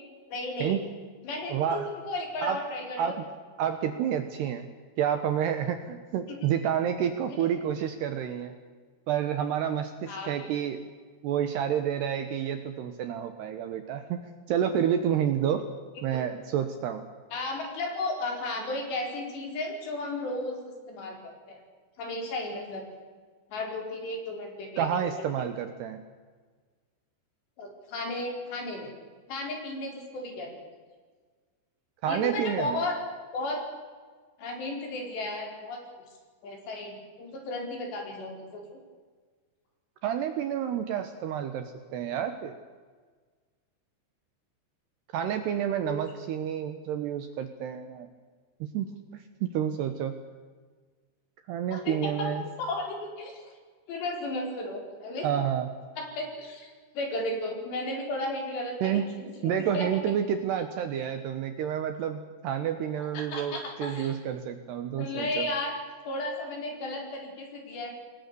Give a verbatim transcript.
Hint? वाह! तुमको एक बार और आप ट्राई करना। आप आप कितनी अच्छी हैं कि आप हमें जिताने की को पूरी कोशिश कर रही हैं, पर हमारा मस्तिष्क है हाँ। कि वो इशारे दे रहा है कि ये तो तुमसे ना हो पाएगा बेटा। चलो फिर भी तुम हिंट दो, मैं सोचता हूँ। आ, मतलब वो आ, हाँ, वो एक ऐसी चीज है जो हम रोज इस्तेमाल करते हैं, हमेशा ही, मतलब हर दो तीन एक दो घंटे पे, एक कहाँ दो घंटे इस्तेमाल पे। करते हैं? और खाने खाने में, खाने पीने जिसको भी कहते हैं। ये तो खाने मैंने पीने में? बहुत बहुत हिंट दे दिया यार, बहुत ऐसा ही, तुम तो तुरंत ही बता दे जाओगे, सोचो। खाने पीने में हम क्या इस्तेमाल कर सकते हैं यार? खाने पीने में नमक सोचो। चीनी सब यूज करते हैं। तुम सोचो। खाने अरे पीने में। सॉरी, सुनो सुनो सुनो। अरे हाँ हाँ। देखो देखो, मैंने भी थोड़ा हिंट गलत वाली हिंट? चीज देखो दिया हिंट है। भी कितना अच्छा दिया है तुमने कि मैं मतलब खाने पीने में भी वो चीज यूज कर सकता हूँ, तुम नहीं सोचो। यार, थोड़ा सा मैंने गलत तरीके से दिया है।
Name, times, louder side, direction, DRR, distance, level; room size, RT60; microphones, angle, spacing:
voice 1, 0.3-0.8 1.2-3.2 6.3-6.4 7.3-7.5 10.1-10.5 17.3-20.6 20.9-21.2 21.5-21.6 22.0-22.9 23.5-25.2 27.6-28.9 29.3-30.6 32.1-33.0 33.3-33.6 34.4-35.8 36.4-38.8 45.8-46.0 51.7-53.3 53.9-55.3 56.0-56.7 56.9-59.9 60.5-60.6 63.1-64.2 65.0-65.8 66.0-67.9, left 2 dB, 60° left, 2 dB, 6.6 m, -34 dB
voice 2, 1.5-1.9 2.4-2.6 3.0-3.2 3.6-4.7 5.0-8.5 9.1-10.9 11.2-14.2 14.5-15.7 16.0-17.1 24.8-26.0 32.0-32.8 40.0-42.5 45.1-48.1 48.6-50.2 51.5-52.4 55.2-55.7 58.8-59.2 59.4-65.5, right 9 dB, 70° right, 8 dB, 2.8 m, -29 dB
28.0 x 21.0 x 7.0 m, 1.5 s
omnidirectional pair, 5.8 m